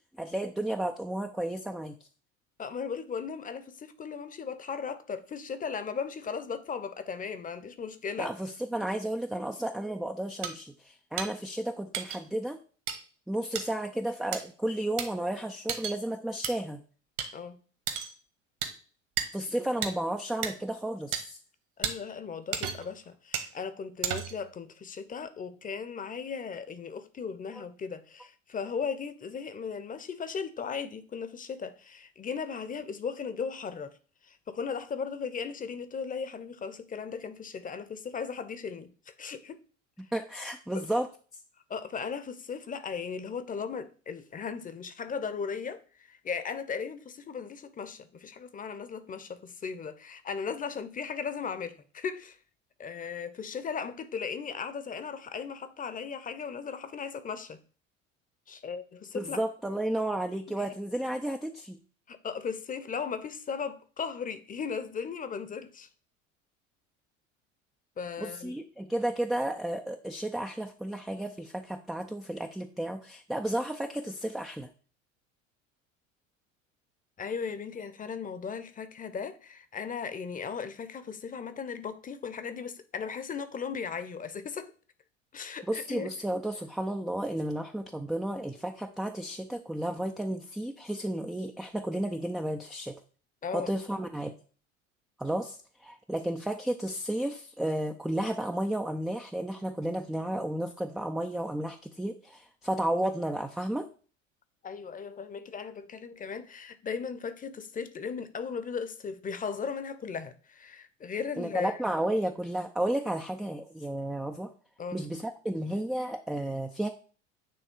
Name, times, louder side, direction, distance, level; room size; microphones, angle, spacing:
voice 1, 0.1-2.0 8.2-12.6 13.3-16.8 19.3-21.4 40.0-41.1 59.1-61.8 68.2-74.7 85.7-92.9 93.5-94.3 95.2-95.6 95.8-103.9 111.4-114.5 114.9-116.9, right 1 dB, ahead, 0.3 m, -32 dB
voice 2, 2.6-8.3 17.3-17.6 21.8-33.9 34.3-39.6 40.7-40.8 41.7-45.8 46.1-52.4 52.8-57.6 58.5-59.4 60.6-60.7 62.1-65.9 68.0-68.6 77.2-84.7 85.3-86.1 93.4-93.7 104.6-111.9 114.8-115.0, left 6 dB, 20° left, 0.8 m, -37 dB
sound 1, 10.4-10.5 11.2-11.3 11.9-12.2 12.9-13.0 13.5-13.7 14.3-14.4 15.0-15.1 15.7-16.0 16.4-16.5 17.2-17.3 17.9-18.1 18.6-18.7 19.2-19.3 19.8-19.9 20.4-20.5 21.1-21.2 21.8-21.9 22.5-22.9 23.3-23.5 24.0-24.4, right 8 dB, 50° right, 1.4 m, -32 dB
9.2 x 3.1 x 4.5 m
hypercardioid pair, 75°, 38 cm